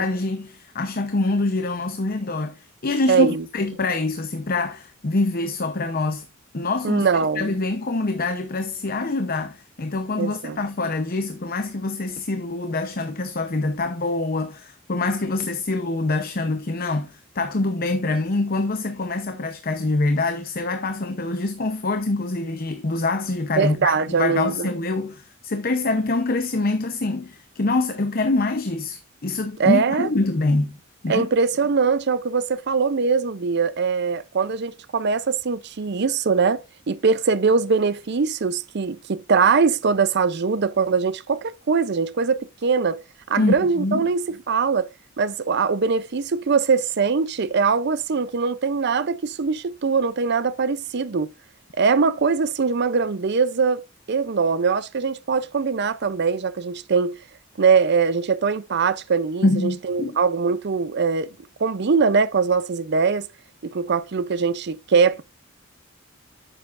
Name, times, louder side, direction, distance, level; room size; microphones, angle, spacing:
voice 1, 0.0-6.3 6.5-7.1 7.3-30.8 31.0-31.3 43.4-44.1 59.4-60.2, left 2 dB, 45° left, 0.8 m, -25 dB
voice 2, 3.1-3.4 6.8-7.5 10.2-10.6 23.6-24.7 29.6-30.1 31.1-44.9 45.2-51.3 51.8-57.1 57.6-61.3 61.6-63.3 63.6-65.2, right 5 dB, 55° right, 0.5 m, -22 dB
9.8 x 7.4 x 2.5 m
head